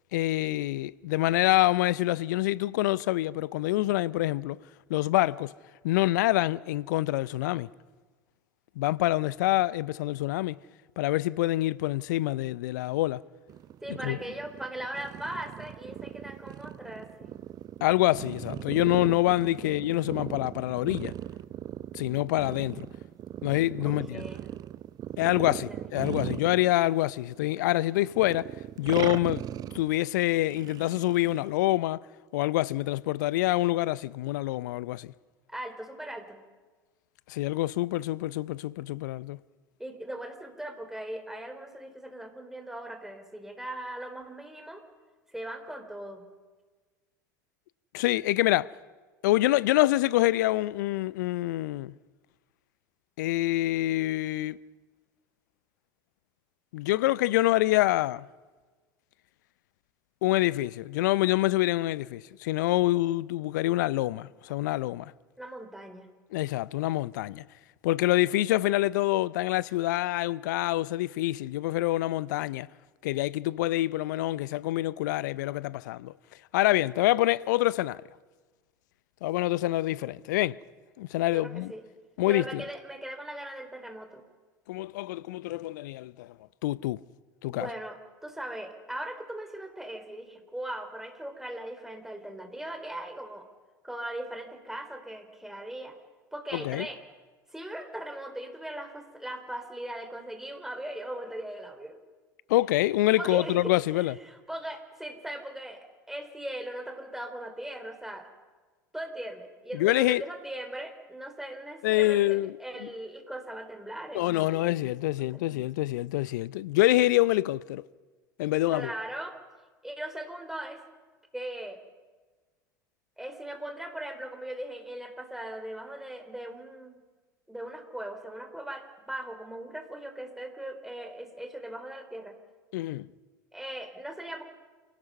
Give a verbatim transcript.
eh, de manera, vamos a decirlo así, yo no sé si tú conoces, sabías, pero cuando hay un tsunami, por ejemplo, los barcos no nadan en contra del tsunami. Van para donde está empezando el tsunami, para ver si pueden ir por encima de, de la ola. Sí, para que ellos, para que la ola pase y ellos se quedan como atrás. Algo así, exacto. Ellos no, no van de que ellos no se van para, para la orilla, sino para adentro. No, no me entiendo. Es algo así, es algo así. Yo haría algo así. Si estoy, ahora, si estoy fuera, yo me tuviese, intentase subir una loma o algo así. Me transportaría a un lugar así, como una loma o algo así. Alto, súper alto. Sí, algo súper, súper, súper, súper, súper alto. Y de buena estructura, porque hay, hay algunos edificios que están construyendo ahora que si llega a lo más mínimo, se van con todo. Sí, es que mira, yo no, yo no sé si cogería un... un, un eh, yo creo que yo no haría un edificio. Yo no, yo no me subiría en un edificio, sino buscaría una loma, o sea, una loma. Una montaña. Exacto, una montaña. Porque los edificios al final de todo están en la ciudad, hay un caos, es difícil. Yo prefiero una montaña, que de ahí que tú puedes ir por lo menos, aunque sea con binoculares, y ver lo que está pasando. Ahora bien, te voy a poner otro escenario. Te voy a poner otro escenario diferente. Bien, un escenario sí. muy Pero distinto. Me quedé, me quedé con la gana del terremoto. ¿Cómo, ¿Cómo tú responderías al terremoto? Tú, tú, tu caso. Bueno, tú sabes, ahora que tú mencionaste eso, y dije, wow, pero hay que buscar las diferentes alternativas que hay, como, como los diferentes casos que, que haría. Porque hay okay. tres. Si hubiera un terremoto y yo tuviera la, la facilidad de conseguir un avión, yo me montaría en el avión. Ok, un helicóptero o algo así, ¿verdad? Porque, sí, ¿sabes? Porque el cielo no está conectado con la tierra, o sea, ¿tú entiendes? Y entonces, yo elegí... si septiembre, no sé, necesariamente eh... el, el cosa va a temblar. Oh, no, no, es cierto, es cierto, es cierto, es cierto, es cierto. Yo elegiría un helicóptero en vez de un avión. Claro, y lo segundo es que eh, si me pondría, por ejemplo, como yo dije en la pasada, debajo de, de un... de unas cuevas, o sea, una cueva bajo, como un refugio que esté eh, es hecho debajo de la tierra, uh-huh. eh, no sería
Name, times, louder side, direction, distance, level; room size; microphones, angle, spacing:
voice 1, 0.1-4.6 4.9-5.5 5.8-7.7 8.8-10.6 11.0-13.2 14.0-14.2 17.8-21.1 21.9-22.9 23.4-24.2 25.2-29.4 29.7-32.0 32.3-35.1 37.3-39.4 47.9-48.7 49.2-51.9 53.2-54.6 56.7-58.3 60.2-65.1 66.3-67.4 67.8-72.7 73.0-76.1 76.5-78.0 79.2-80.6 81.0-81.7 82.2-82.6 84.7-86.3 86.6-87.0 87.4-87.7 96.5-96.9 102.5-104.1 109.7-110.2 111.8-112.9 114.1-117.8 118.4-118.9 132.7-133.1, left 16 dB, 65° left, 0.6 m, -26 dB
sound 1, 13.5-27.3 27.5-31.5, right 11 dB, 40° right, 0.6 m, -39 dB
voice 2, 13.8-17.3 19.6-19.8 23.8-24.5 25.4-25.9 35.5-36.4 39.8-44.8 45.3-46.2 65.4-66.1 81.3-81.8 82.3-84.2 87.5-93.5 93.8-96.0 96.3-97.0 97.5-102.0 103.2-108.3 108.9-114.8 115.3-115.5 118.7-119.4 119.8-120.8 121.3-121.8 123.2-127.0 127.5-132.4 133.5-134.4, right 1 dB, 5° right, 4.0 m, -39 dB
28.5 x 18.0 x 5.5 m
figure-of-eight pair, 75°, 10 cm